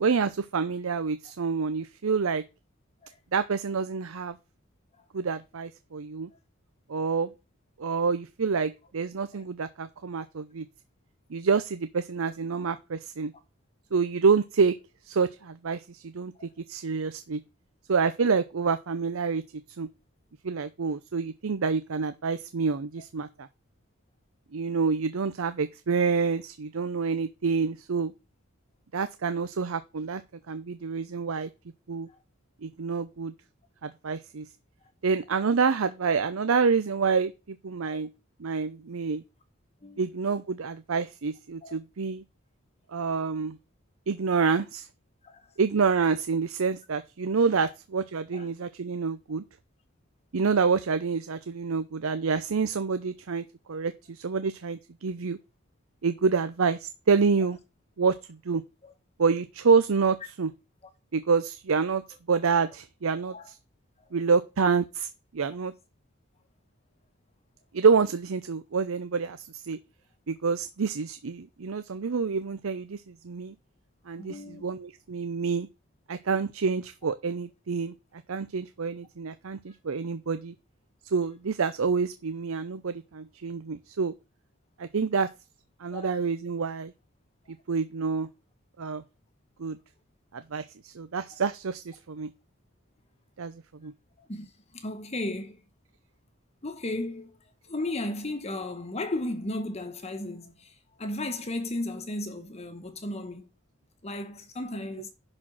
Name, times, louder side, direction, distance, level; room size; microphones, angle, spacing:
voice 1, 0.0-2.4 3.3-4.4 5.1-6.3 6.9-7.3 7.8-10.6 11.3-13.3 13.9-14.7 15.0-16.3 16.7-17.4 17.9-19.4 19.8-19.9 20.4-23.5 24.5-28.1 28.9-30.2 30.5-31.5 31.9-32.1 32.6-33.3 33.8-34.5 35.0-38.1 38.4-39.2 40.0-42.2 42.9-43.6 44.1-44.9 45.6-49.4 50.3-55.4 56.0-57.6 58.0-58.1 58.4-58.6 59.2-60.5 61.1-62.0 62.3-63.5 64.1-65.7 67.7-69.8 70.3-73.5 74.1-75.7 76.1-77.9 78.3-80.5 81.1-84.1 84.8-85.3 85.8-86.9 87.7-88.3 88.8-89.0 89.6-89.8 90.3-92.3 93.4-93.9, right 5 dB, 75° right, 0.6 m, -27 dB
voice 2, 45.2-45.5 48.3-48.5 58.8-58.9 63.3-63.5 64.1-64.2 74.2-74.7 85.9-86.1 87.5-87.6 91.3-91.4 94.2-95.6 96.6-103.5 104.0-105.1, left 1 dB, 30° left, 1.0 m, -35 dB
10.5 x 4.3 x 6.2 m
head